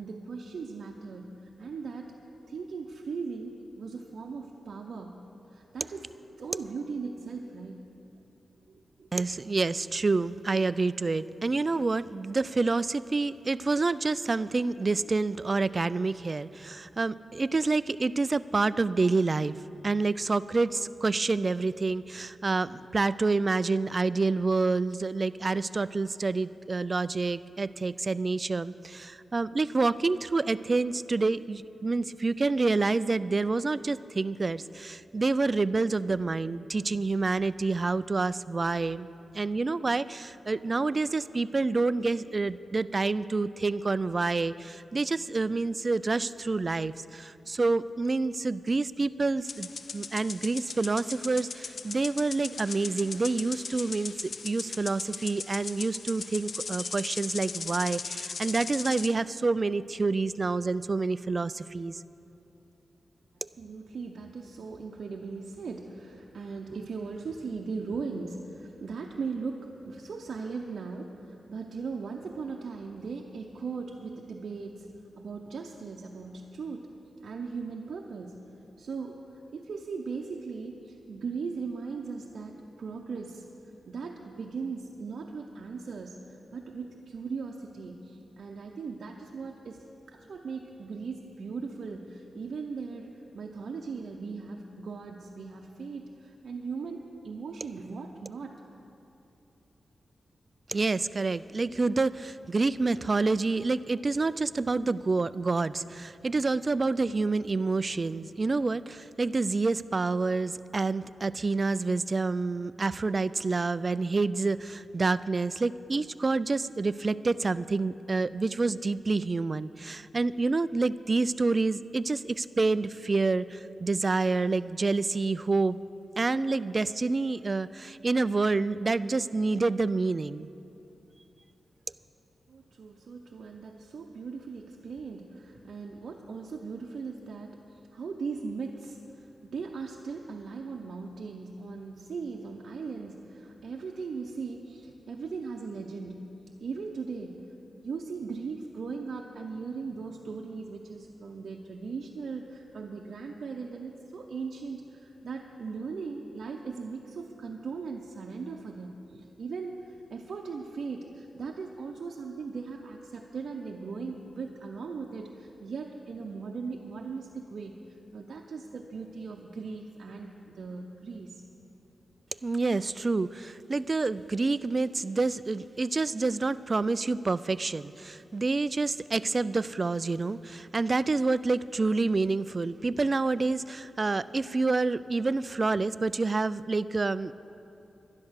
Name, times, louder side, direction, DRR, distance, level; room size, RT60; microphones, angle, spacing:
voice 1, 0.0-2.1 2.5-5.2 5.5-6.1 6.4-7.8 8.7-9.1 63.6-76.9 77.2-78.4 78.8-79.2 79.5-83.4 83.9-98.6 132.5-146.3 146.6-147.4 147.7-171.4, right 4 dB, 70° right, 1 dB, 0.7 m, -38 dB
voice 2, 9.1-19.6 19.8-39.1 39.3-62.0 100.7-125.8 126.2-130.5 172.4-187.3, right 3 dB, 40° right, 16 dB, 0.3 m, -28 dB
sound 1, 49.4-59.1, left 5 dB, 60° left, 0.4 m, -38 dB
11.5 x 10.5 x 6.4 m, 2.9 s
wide cardioid pair, 90°, 0 cm